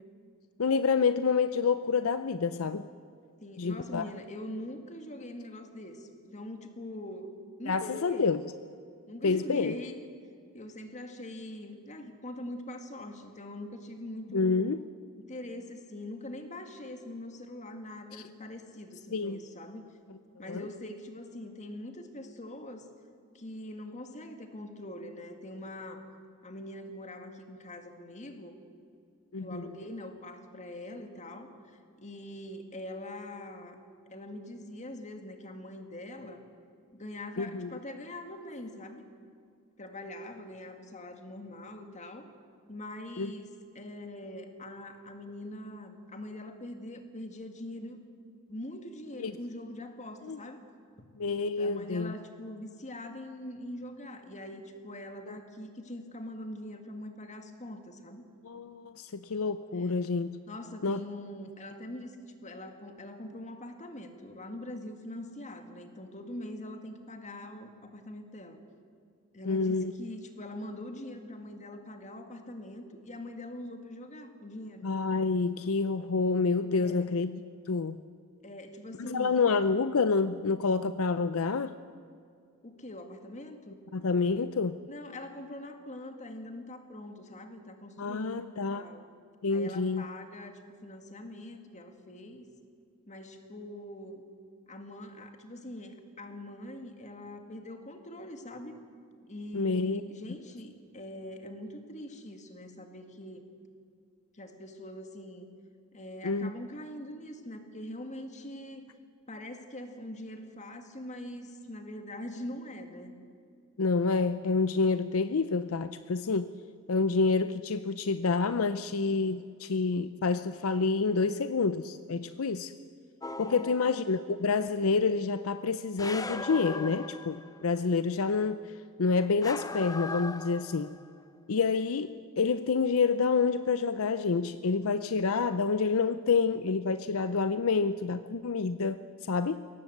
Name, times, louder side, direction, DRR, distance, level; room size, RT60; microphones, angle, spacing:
voice 1, 0.6-2.9 3.6-4.0 7.7-8.4 9.2-9.7 14.3-14.8 19.1-19.4 20.5-20.7 29.3-29.6 37.4-37.7 43.2-43.3 49.2-49.3 50.2-50.4 51.2-52.1 55.3-55.4 58.4-60.3 60.8-61.0 69.5-69.9 74.8-77.4 77.7-78.0 79.0-81.7 83.9-84.8 88.0-88.8 89.4-90.0 99.5-100.0 106.2-106.5 113.8-116.5 116.9-122.7 123.4-128.7 129.0-130.9 131.5-139.7, left 4 dB, 70° left, 13 dB, 0.6 m, -28 dB
voice 2, 3.4-7.3 7.6-8.4 9.1-10.1 10.5-14.7 15.2-19.8 20.4-22.9 23.3-26.1 26.4-28.6 29.4-33.8 34.1-36.4 36.9-39.0 39.8-42.3 42.7-48.0 48.5-50.6 51.0-51.1 51.6-58.2 59.7-60.1 60.5-68.6 69.3-74.9 76.7-77.1 78.4-79.7 82.6-83.8 84.9-88.4 88.7-89.1 89.5-92.5 93.1-94.2 94.7-98.8 99.2-103.4 104.3-105.5 105.9-108.8 109.3-113.2 123.4-123.7, left 1 dB, 35° left, 6 dB, 2.1 m, -43 dB
sound 1, 123.2-124.2 126.0-127.7 129.4-131.1, left 3 dB, 15° left, 0.6 m, -39 dB
22.5 x 18.0 x 7.9 m, 2.3 s
head